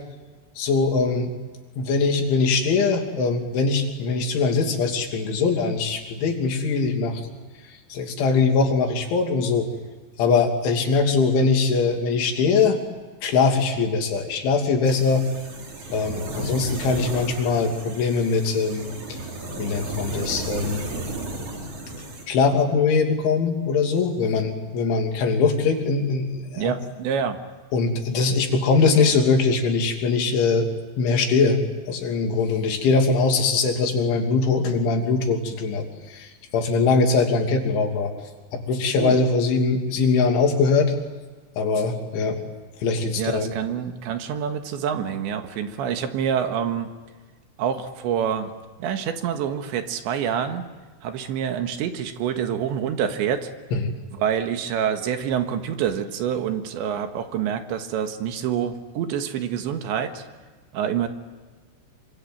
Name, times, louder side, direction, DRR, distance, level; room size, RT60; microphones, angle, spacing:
voice 1, 0.6-1.3 1.8-7.4 7.9-9.7 10.2-12.8 13.2-15.3 15.9-19.2 19.6-20.9 22.3-26.8 27.7-30.7 31.0-31.6 31.9-38.1 38.5-40.9 41.6-42.4 42.8-43.5 53.7-53.8, left 4 dB, 75° left, 3 dB, 5.2 m, -22 dB
sound 1, 14.8-22.2, right 1 dB, 40° right, 5.1 m, -33 dB
voice 2, 26.6-27.4 39.0-39.2 43.2-46.9 47.6-48.5 48.8-50.7 51.0-53.5 54.1-60.2 60.7-61.1, right 8 dB, 75° right, 7 dB, 3.7 m, -26 dB
26.0 x 24.5 x 9.1 m, 1.4 s
omnidirectional pair, 5.4 m